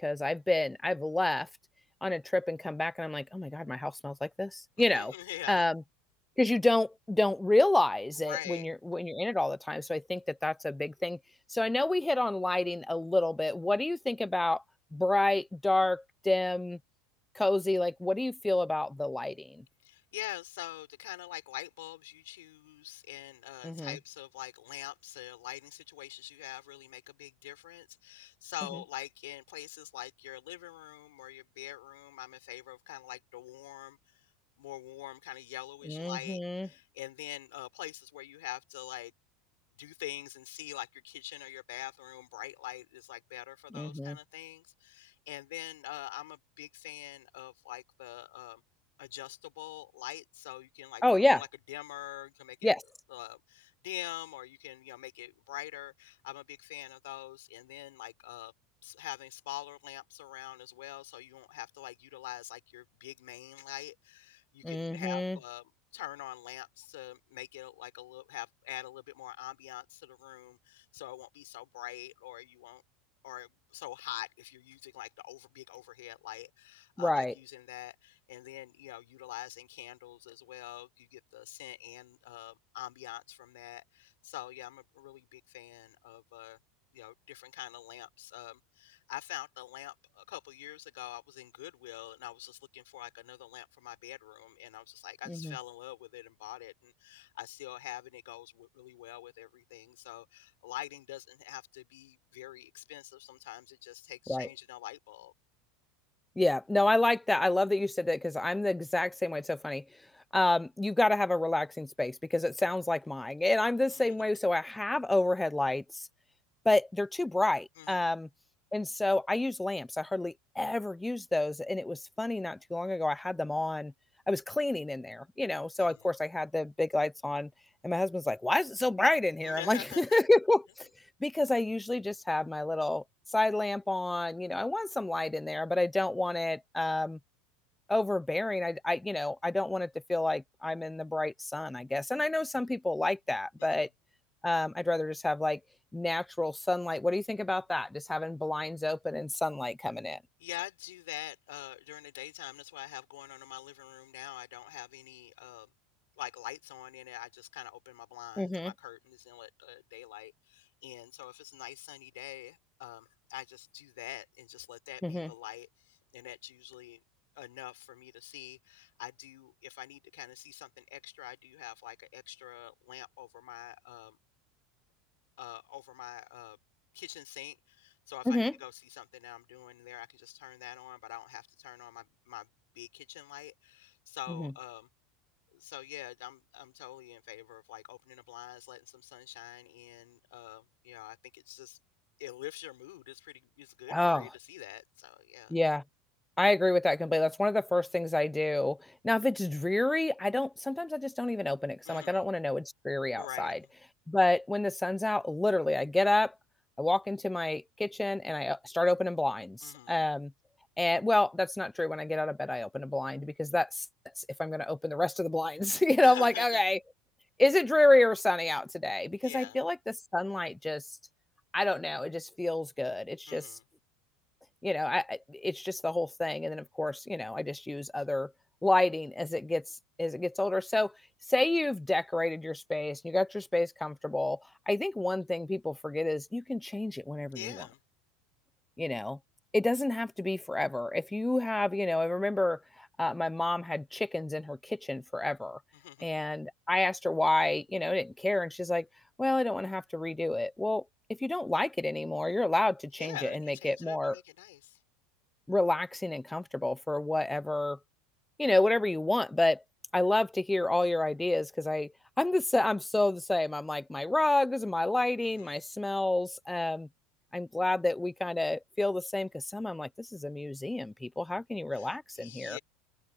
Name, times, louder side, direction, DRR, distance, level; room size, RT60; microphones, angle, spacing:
voice 1, 0.0-1.5 2.0-5.1 5.5-5.8 6.4-11.2 11.5-14.6 14.9-16.8 17.3-19.6 23.6-24.0 35.8-36.7 43.7-44.2 51.0-51.4 52.6-52.8 64.6-65.4 77.0-77.3 95.3-95.5 104.3-104.5 106.4-109.8 110.3-116.1 116.6-118.3 118.7-123.9 124.3-127.5 127.8-130.9 131.2-133.0 133.3-137.2 137.9-143.9 144.4-145.6 145.9-150.2 158.4-158.7 165.0-165.3 178.3-178.5 184.3-184.5 193.9-194.3 195.5-195.8 196.4-203.6 204.1-206.3 206.8-210.3 210.8-213.8 214.2-216.8 217.4-220.8 221.5-223.6 224.6-228.3 228.6-229.6 230.0-230.9 231.3-234.4 234.7-237.6 238.8-239.2 239.5-245.6 246.0-248.9 249.2-250.8 251.2-254.2 255.5-257.8 258.4-259.6 259.9-261.9 262.2-266.9 267.3-272.6, left 2 dB, 10° left, 1.0 m, -29 dB
voice 2, 4.8-5.6 8.2-8.7 19.8-34.0 34.6-39.1 39.8-48.6 49.0-52.7 53.1-58.5 58.8-72.8 73.2-86.6 86.9-105.3 113.9-114.1 117.8-118.1 125.8-126.0 129.4-130.2 143.6-143.8 150.4-155.7 156.2-167.0 167.3-174.2 175.4-176.6 176.9-182.5 182.7-184.9 185.5-191.8 192.2-195.6 201.8-202.2 203.1-203.5 209.6-210.0 216.0-216.6 219.2-219.6 223.3-223.6 237.3-237.8 245.7-246.1 253.0-254.8 265.2-265.6 271.7-272.6, left 17 dB, 80° left, 6.8 m, -45 dB
open air
hypercardioid pair, 100°, 0 cm